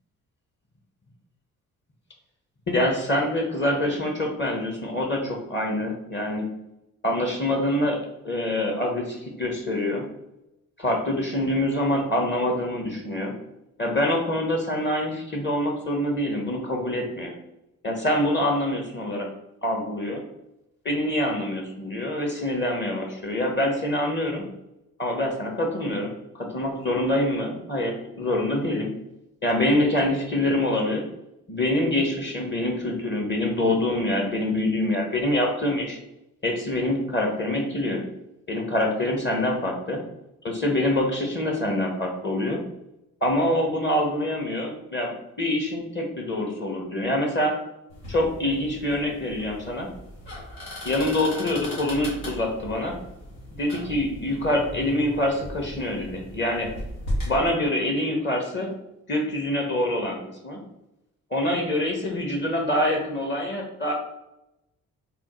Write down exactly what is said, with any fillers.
Ya sen de kız arkadaşıma çok benziyorsun. O da çok aynı. Yani anlaşılmadığında e, agresiflik gösteriyor. Farklı düşündüğümüz zaman anlamadığımı düşünüyor. Ya ben o konuda seninle aynı fikirde olmak zorunda değilim. Bunu kabul etmiyor. Ya sen bunu anlamıyorsun olarak algılıyor. Beni niye anlamıyorsun diyor ve sinirlenmeye başlıyor. Ya ben seni anlıyorum ama ben sana katılmıyorum. Katılmak zorundayım mı? Hayır, zorunda değilim. Ya benim de kendi fikirlerim olabilir. Benim geçmişim, benim kültürüm, benim doğduğum yer, benim büyüdüğüm yer, benim yaptığım iş hepsi benim karakterimi etkiliyor. Benim karakterim senden farklı. Dolayısıyla benim bakış açım da senden farklı oluyor. Ama o bunu algılayamıyor. Ya bir işin tek bir doğrusu olur diyor. Yani mesela çok ilginç bir örnek vereceğim sana. Yanımda oturuyordu, kolunu uzattı bana. Dedi ki yukarı, elimin yukarısı kaşınıyor dedi. Yani bana göre elin yukarısı gökyüzüne doğru olan kısmı. Ona göre ise vücuduna daha yakın olan yer daha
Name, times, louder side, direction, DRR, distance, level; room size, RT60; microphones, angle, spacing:
voice 1, 2.7-6.5 7.0-10.0 10.8-13.3 13.8-17.3 17.8-19.3 19.6-20.2 20.8-24.4 25.0-28.9 29.4-31.0 31.5-36.0 36.4-38.0 38.5-40.0 40.4-42.6 43.2-47.5 48.1-49.9 50.8-53.0 53.6-56.7 57.3-58.7 59.1-60.2 60.4-60.6 61.3-63.9, left 1 dB, 30° left, 1 dB, 0.8 m, -25 dB
sound 1, 47.9-57.4, equal, 85° left, 1.2 m, -37 dB
3.5 x 2.1 x 2.9 m, 0.89 s
hypercardioid pair, 45°, 41 cm